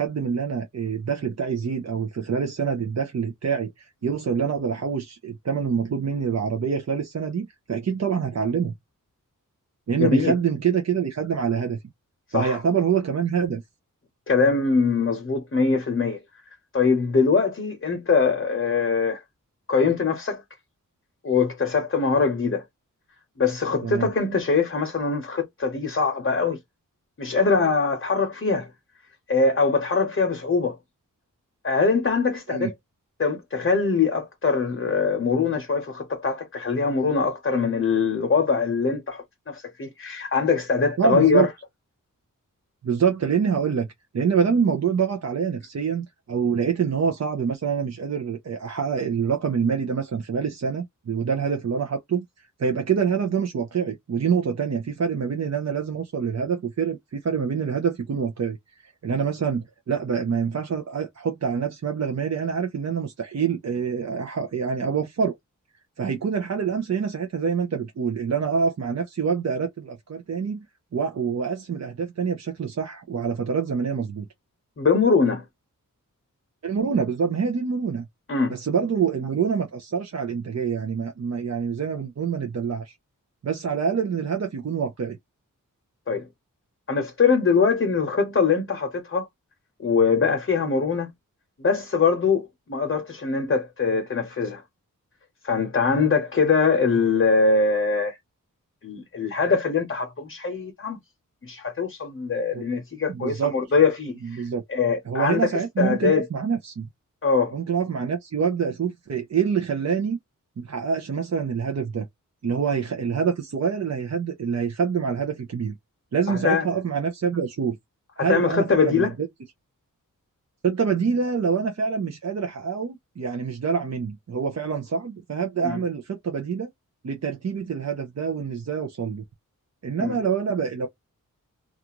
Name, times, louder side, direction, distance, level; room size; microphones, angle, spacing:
voice 1, 0.0-8.7 9.9-11.8 12.3-13.6 23.8-24.1 32.5-32.7 41.0-41.5 42.8-43.9 44.1-58.6 58.8-65.3 66.0-70.7 70.9-74.3 76.6-78.1 78.5-83.0 83.4-85.2 102.5-102.6 103.1-103.5 104.2-104.6 105.1-106.9 107.5-110.2 110.6-112.1 112.4-115.8 116.1-117.8 118.2-119.3 120.6-126.7 127.0-129.2 129.8-130.9, right 6 dB, 50° right, 0.6 m, -26 dB
voice 2, 10.0-10.3 12.3-12.6 14.3-16.2 16.7-19.2 19.7-20.4 21.2-22.6 23.4-26.6 27.2-28.7 29.3-30.8 31.6-32.7 33.2-41.5 74.8-75.4 78.3-78.5 86.1-86.3 86.9-89.3 89.8-91.1 91.6-94.6 95.4-98.2 98.8-101.0 101.4-105.5 105.8-106.3 107.2-107.5 116.3-116.6 118.2-119.1 125.6-125.8 130.0-130.2, left 4 dB, 40° left, 0.8 m, -22 dB
2.4 x 2.4 x 2.9 m
wide cardioid pair, 105°, 33 cm